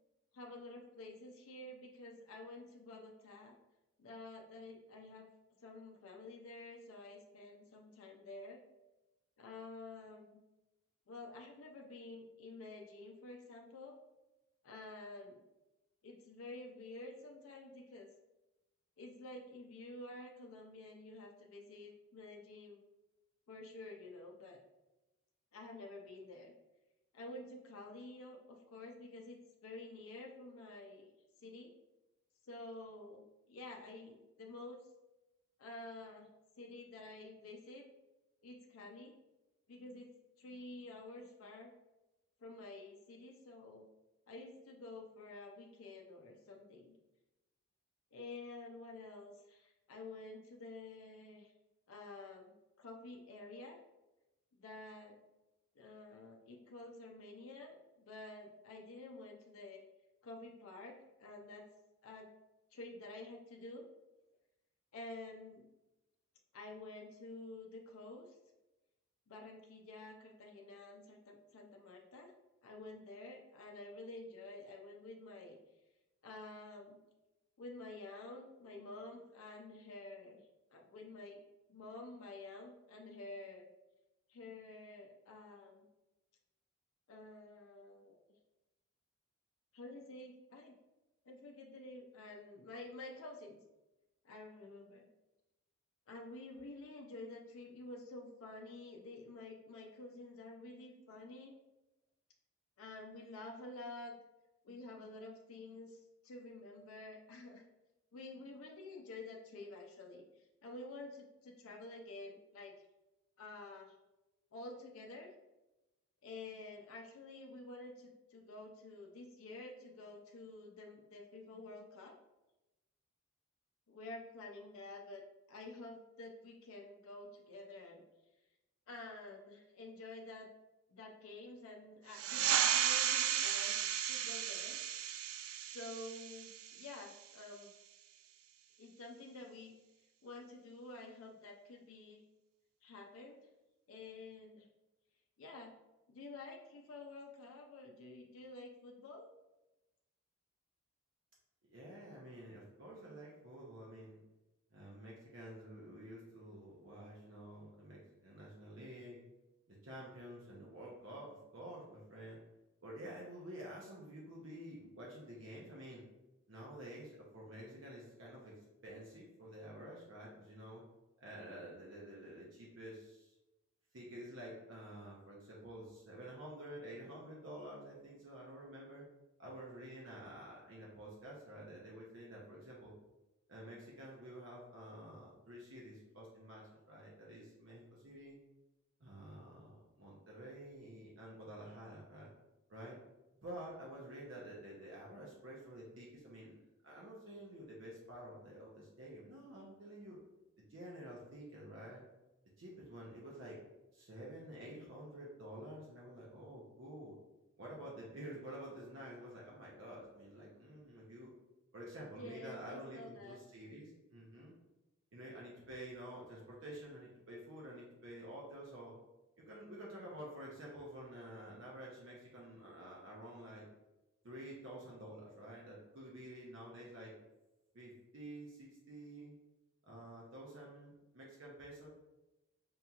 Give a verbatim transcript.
have a lot of places here because I went to Bogota. The, that I, I have some family there, so I spent some time there. Um, well, I have never been in Medellin, for example, and it's very weird sometimes because it's like if you are a Colombian, you have to visit Medellin for sure, you know, but I have never been there. I went to Cali, o- of course, because it's very near from my city. So yeah, I the most uh city that I visit it's Cali because it's three hours far from my city. So I used to go for a weekend or something. And what else? I went to the um coffee area that uh it calls Armenia, but I didn't went to the coffee park, and that's a trip that I had to do. And I went to the coast, Barranquilla, Cartagena, and Santa, Santa Marta. I went there and I really enjoyed. I went with my um with my aunt, my mom, and her uh, with my mom, my aunt, and her her um uh how do you say? I I forget the name. And my my cousins. I remember. And we really enjoyed that trip. It was so funny. They my my cousins are really funny, and we laugh a lot. We have a lot of things to remember. we we really enjoyed that trip actually, and we want to to travel again, like uh all together. And actually, we wanted to to go to this year to go to the the FIFA World Cup. We are planning that, but I hope that we can go together and and enjoy that that games, and uh, because we were really fun to go there. So yeah, um, it's something that we want to do. I hope that could be happened. And yeah, do you like FIFA World Cup or do you, do you like football? Yeah, I mean, of course, I like football. I mean, uh, Mexicans, we, we used to watch, you know, the Mexican National League, the Champions, and the World Cup, of course, my friend. But yeah, it will be awesome if you could be watching the games. I mean, nowadays uh, for Mexican, it's kind of expensive for the average, right? Because you know, uh, the, the, the, the the cheapest ticket is like, uh, for example, seven hundred, eight hundred dollars. I think so. I don't remember. I was reading uh, in a podcast, right? They, they were saying that, for example, uh, Mexicans we will have uh, three cities hosting matches, right? That is Mexico City, uh, Monterrey, and Guadalajara, right? Right. But I was reading that the, the, the average price for the tickets. I mean, I'm not saying you the best part of the of the stadium. No, I'm telling you the general ticket, right? The cheapest one, it was like seven, eight hundred dollars, and I was like, oh, cool. What about the beers? What about the snacks? It was like, oh my gosh. I mean, like, mm, if you, for example, me that Yes, I I don't live saw in two that. cities. hmm you know, I need to pay, you know, transportation, I need to pay food, I need to pay hotel. So you can we can talk about, for example, from uh, an average Mexican uh, around like three thousand dollars, right? That could be nowadays like fifty, sixty uh, thousand Mexican pesos.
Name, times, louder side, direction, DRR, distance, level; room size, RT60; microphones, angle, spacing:
voice 1, 0.3-3.5 4.0-5.3 5.6-8.6 9.4-10.4 11.1-14.0 14.6-15.4 16.0-18.1 19.0-22.8 23.5-24.6 25.5-26.5 27.1-31.1 31.4-31.7 32.4-34.8 35.6-36.3 36.6-37.9 38.4-39.1 39.7-40.1 40.4-41.7 42.4-43.9 44.3-46.9 48.1-51.5 51.9-53.8 54.6-55.2 55.8-59.8 60.2-61.7 62.0-62.3 62.7-63.8 64.9-65.7 66.5-68.4 69.3-72.3 72.6-75.6 76.2-77.0 77.6-80.4 80.7-81.4 81.7-83.7 84.3-85.9 87.1-88.4 89.7-90.8 91.2-93.6 94.2-95.1 96.1-101.5 102.8-104.2 104.6-107.6 108.1-112.7 113.4-114.0 114.5-115.3 116.2-122.1 123.9-125.2 125.5-128.0 128.9-130.5 130.9-133.8 134.1-134.8 135.6-137.7 138.8-139.7 140.2-142.2 142.8-143.4 143.9-144.7 145.4-145.7 146.1-149.3 212.2-213.4, left 2 dB, 85° left, 2 dB, 0.4 m, -50 dB
sound 1, 132.1-137.2, right 9 dB, 85° right, 0.3 m, -35 dB
voice 2, 151.7-154.2 154.7-159.2 159.7-162.4 162.8-166.0 166.5-170.8 171.2-173.3 173.9-179.0 179.4-182.9 183.5-188.4 189.0-192.3 192.7-193.0 193.4-200.2 200.6-202.0 202.6-203.6 203.9-207.2 207.6-211.3 211.7-214.5 215.1-218.9 219.4-223.6 224.2-227.1 227.7-229.3 229.9-231.9, right 1 dB, 70° right, -4 dB, 0.7 m, -50 dB
5.3 x 2.9 x 2.3 m, 1.0 s
head